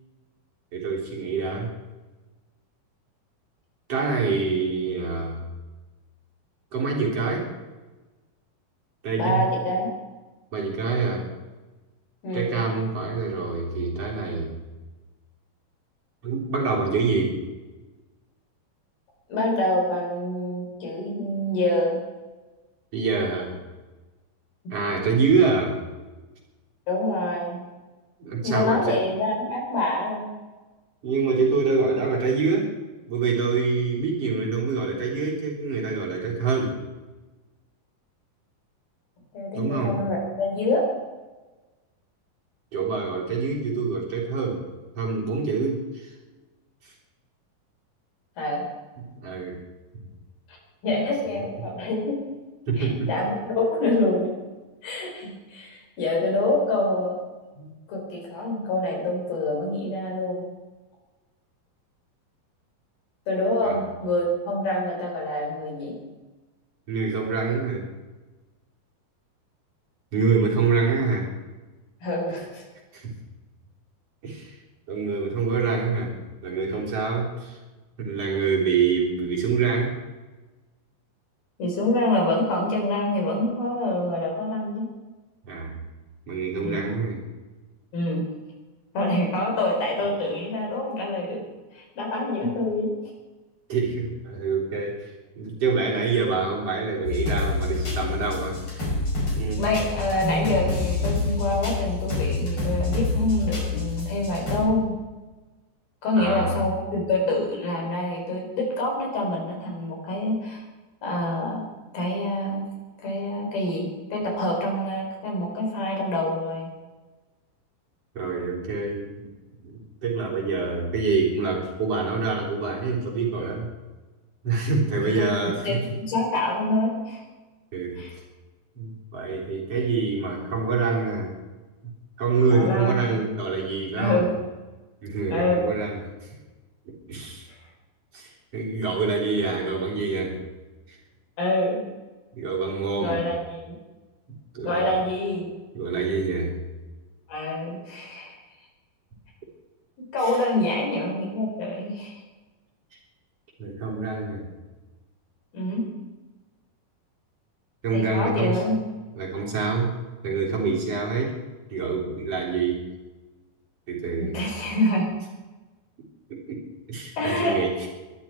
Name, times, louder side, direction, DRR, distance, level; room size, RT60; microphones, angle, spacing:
voice 1, 0.7-1.7 3.9-5.4 6.7-7.5 9.0-9.5 10.5-11.3 12.3-14.5 16.2-17.4 22.9-23.6 24.7-25.8 28.2-29.0 31.0-32.7 33.1-36.8 39.5-40.0 42.7-44.6 44.9-46.1 46.8-46.9 49.0-49.6 52.7-53.1 57.6-57.7 63.6-63.8 66.9-67.9 70.1-71.3 72.9-73.1 74.2-74.5 74.9-77.6 78.0-80.0 85.4-85.8 86.3-87.2 93.7-98.8 99.3-99.7 106.2-106.6 118.1-119.3 120.0-123.7 124.4-125.9 127.7-128.1 128.7-131.3 131.8-131.9 132.2-134.3 135.0-136.3 136.9-137.5 138.1-140.4 140.9-141.0 142.3-143.3 144.5-145.0 145.7-146.6 150.2-150.3 152.9-153.0 153.6-154.5 157.8-158.6 159.2-160.0 160.2-161.4 161.7-162.8 163.9-164.4 166.3-166.6 166.9-167.9, right 4 dB, 40° right, -3 dB, 4.7 m, -26 dB
voice 2, 9.2-9.9 12.2-12.7 19.3-22.0 24.6-24.7 26.9-27.6 28.4-30.3 39.3-40.8 48.4-48.7 50.8-52.2 52.8-54.3 54.8-57.2 57.9-60.4 63.3-66.0 72.0-72.6 81.6-84.9 86.6-86.9 87.9-88.2 88.9-91.4 91.7-92.9 99.6-104.9 106.0-110.6 111.0-111.6 111.9-112.6 113.0-116.7 125.2-125.3 125.6-125.8 126.1-127.2 128.0-128.1 132.5-133.0 134.0-134.3 135.3-135.7 141.4-141.8 143.0-143.8 144.6-145.5 147.3-148.4 150.0-152.2 155.5-155.8 157.9-158.8 164.2-165.1 167.2-167.6, left 1 dB, 80° left, 0 dB, 6.2 m, -26 dB
sound 1, 97.0-104.6, left 3 dB, 35° left, 6.8 m, -27 dB
22.0 x 12.5 x 4.6 m, 1.2 s
omnidirectional pair, 4.3 m